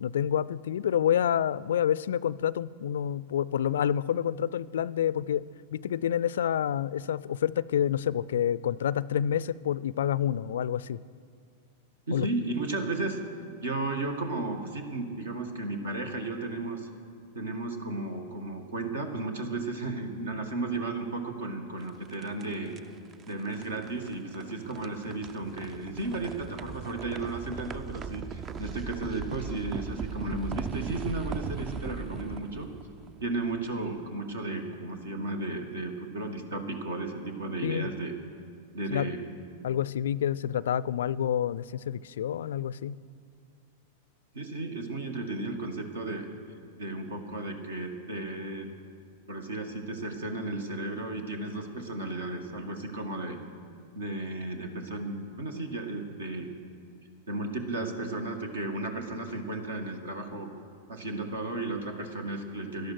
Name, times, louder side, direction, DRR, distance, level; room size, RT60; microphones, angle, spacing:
voice 1, 0.0-5.4 5.7-11.0 12.1-12.3 37.6-37.9 38.9-39.1 39.6-43.0, left 10 dB, 65° left, 20 dB, 0.3 m, -28 dB
voice 2, 12.1-13.2 13.6-16.9 17.3-22.7 23.2-32.7 33.2-38.1 38.7-39.2 44.3-46.3 46.8-48.7 49.3-53.4 53.9-56.5 57.3-60.5 60.9-62.9, right 2 dB, 70° right, 6 dB, 1.8 m, -34 dB
sound 1, 21.8-33.9, right 6 dB, 25° right, 0.4 m, -39 dB
17.5 x 12.0 x 6.3 m, 2.2 s
figure-of-eight pair, 95°, 0 cm